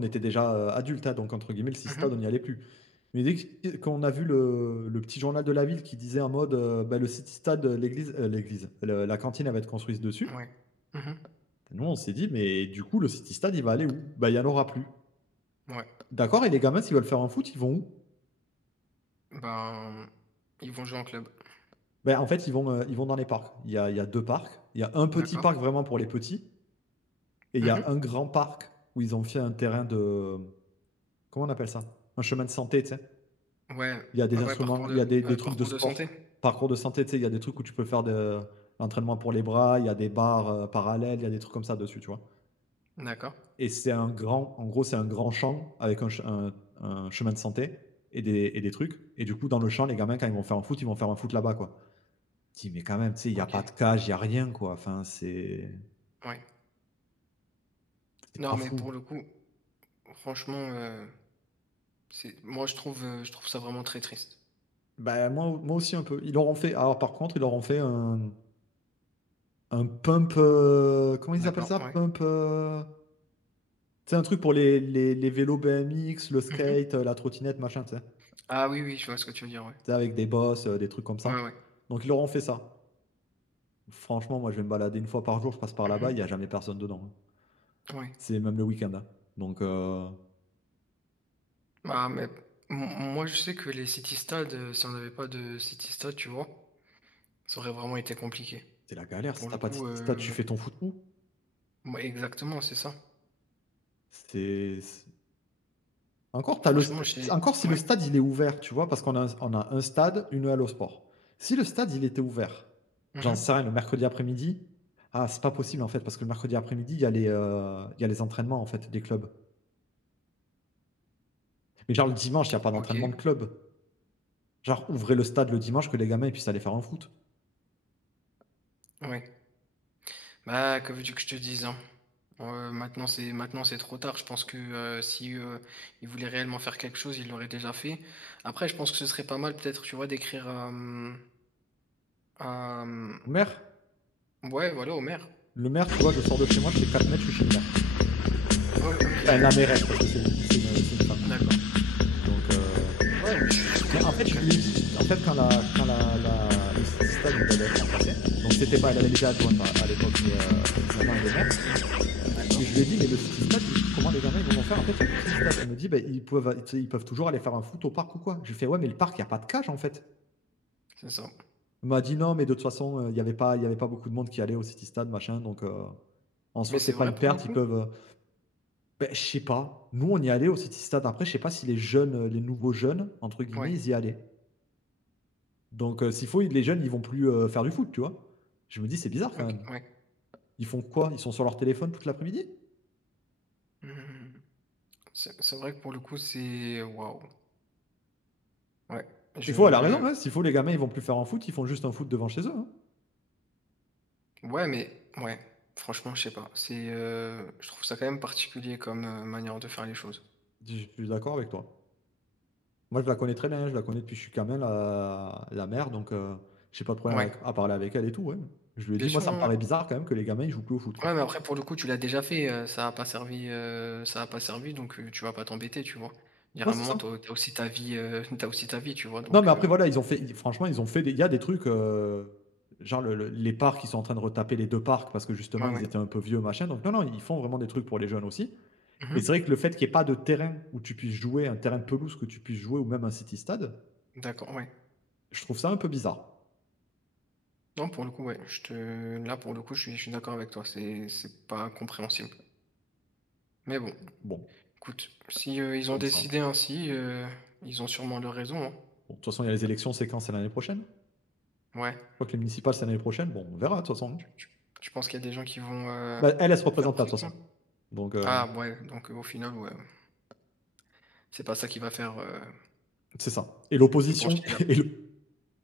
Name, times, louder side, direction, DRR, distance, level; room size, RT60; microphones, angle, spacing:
voice 1, 0.0-2.6 3.1-10.3 11.7-14.9 16.1-17.8 22.0-26.4 27.5-28.5 29.0-30.5 31.4-31.8 32.2-33.0 34.1-35.9 36.4-38.5 38.8-42.2 43.6-46.5 46.8-47.7 48.1-51.7 52.6-55.8 58.5-58.8 65.0-68.3 69.7-72.9 74.1-78.0 79.9-81.3 81.9-82.6 83.9-87.1 88.2-89.0 89.4-90.1 98.9-99.8 100.1-100.9 104.3-105.0 106.3-106.9 107.2-110.9 111.4-112.6 113.2-114.6 115.1-119.3 121.9-123.5 124.6-126.9 143.2-143.6 145.6-147.7 149.3-151.3 152.2-153.0 153.9-161.5 162.6-169.9 171.8-176.0 176.5-178.1 179.0-184.1 185.7-188.1 188.7-189.6 190.6-192.4 199.5-202.7 210.7-211.6 212.9-216.4 216.7-218.5 218.8-220.9 226.6-227.0 229.3-232.3 232.8-238.5 239.2-243.7 245.3-246.2 254.2-254.4 255.9-256.0 259.2-260.8 262.3-264.2 266.2-267.2 267.9-268.4 273.2-273.5 273.7-274.8, left 3 dB, 30° left, 9 dB, 0.5 m, -28 dB
voice 2, 19.3-20.1 20.6-21.6 25.1-25.4 27.6-27.8 33.7-34.0 34.3-36.1 43.0-43.3 53.3-53.6 56.2-56.4 58.4-59.2 60.1-61.1 62.1-64.3 71.4-71.9 76.5-76.8 78.5-79.8 81.2-81.5 85.8-86.1 87.9-88.1 91.8-92.3 92.7-96.5 97.5-98.6 99.4-100.4 101.8-102.9 106.7-107.3 107.6-107.8 113.1-113.4 122.7-123.1 129.0-129.3 130.0-131.9 132.4-141.2 142.4-143.2 144.4-145.3 148.8-149.4 151.2-151.6 153.2-154.4 158.8-159.1 162.2-162.6 171.0-171.3 176.7-177.6 183.5-183.7 189.3-189.8 193.8-194.4 195.1-197.3 198.9-199.0 199.3-200.0 204.4-204.9 205.1-205.4 205.8-210.2 217.1-217.3 219.0-219.5 221.0-226.1 226.5-229.7 235.6-235.8 239.0-239.2 244.1-244.7 247.8-252.3 253.7-253.9 254.8-258.7 261.7-262.0 264.8-266.3 267.2-267.3 268.2-270.0 271.3-272.7 274.2-274.6, right 1 dB, 10° right, 10 dB, 0.8 m, -35 dB
sound 1, 145.9-165.6, left 6 dB, 80° left, 0.5 m, -26 dB
18.0 x 9.3 x 7.8 m, 0.85 s
head